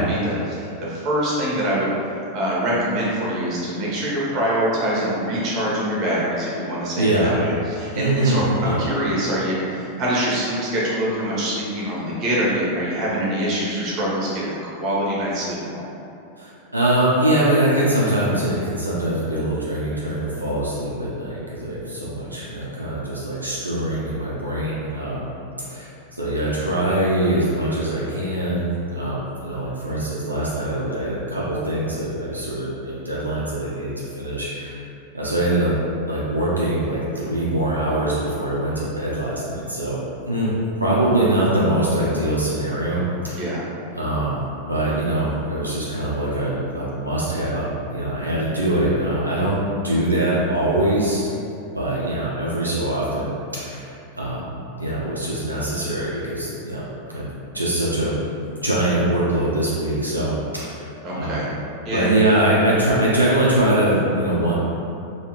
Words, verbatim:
I mean, the the first thing that I would, uh, recommend for you is to make sure you're prioritizing recharging your batteries, if you wanna say it that Yeah. way. And and so I'm I'm curious, are you how does your sleep schedule look? How much sleep do you normally get? Are you are you having any issues or struggles getting a quality night's sleep at all? Um, yeah, I mean, I can sometimes it can sometimes be a little draining trying to fall asleep at night because I have so much, you know, kind of just like stirring in my brain. Um, so yeah, I try as much as I can. Um, you know, like for instance, last night I, I had a couple things that I sort of, you know, deadlines that I needed to finish. Uh, so I ended up like working like three more hours before I went to bed last night. So mm, probably not the most ideal scenario. Yeah. Um, but you know, it was just kind of like a, a must have. You know, I had to do it. Uh, I don't do that always, but you know, every so often, um, you know, it was just necessary because you know, kind of just such a giant workload this week. So, um, Okay. but Yeah. yeah, I, I try. I generally try to, you know, one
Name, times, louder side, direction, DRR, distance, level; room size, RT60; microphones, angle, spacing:
voice 1, 0.0-1.9 2.3-15.8 43.4-43.6 61.0-61.5 61.8-62.1, equal, 35° right, -6 dB, 0.9 m, -24 dB
voice 2, 7.0-7.4 7.9-8.8 16.4-25.3 25.7-34.8 35.1-35.7 36.1-40.0 40.3-43.0 43.3-43.4 43.9-44.4 44.7-51.3 51.7-53.3 53.6-54.5 54.8-57.3 57.5-60.3 60.6-61.5 61.9-64.5, right 1 dB, 85° right, -7 dB, 0.5 m, -23 dB
3.3 x 2.2 x 2.9 m, 2.7 s
figure-of-eight pair, 90°, 0 cm